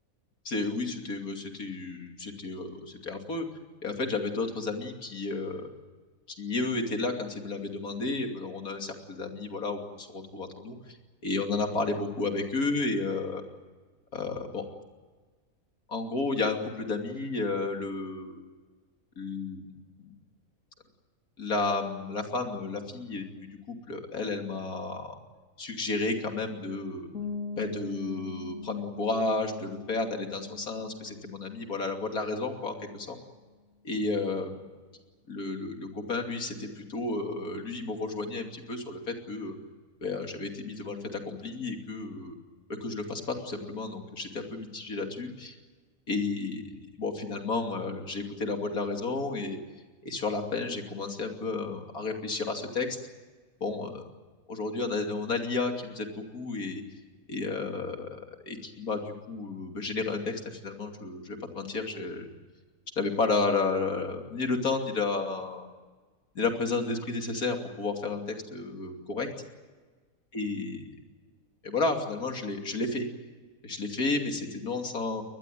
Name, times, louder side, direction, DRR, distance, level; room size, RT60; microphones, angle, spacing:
voice 1, 0.4-3.5 3.8-5.7 6.3-11.0 11.2-13.4 14.1-14.6 15.9-18.4 19.2-19.7 20.0-20.1 21.4-25.2 25.6-27.1 27.6-33.2 33.8-34.6 35.3-39.6 40.0-42.3 42.8-45.5 46.1-49.6 50.0-53.0 53.6-54.0 54.5-56.8 57.3-62.3 63.0-65.7 66.3-68.2 68.5-69.3 70.3-70.8 71.6-73.1 73.6-75.2, left 3 dB, 90° left, 4 dB, 3.3 m, -32 dB
sound 1, 27.1-32.7, left 4 dB, 70° left, 4.4 m, -42 dB
23.0 x 20.5 x 9.2 m, 1.4 s
omnidirectional pair, 1.5 m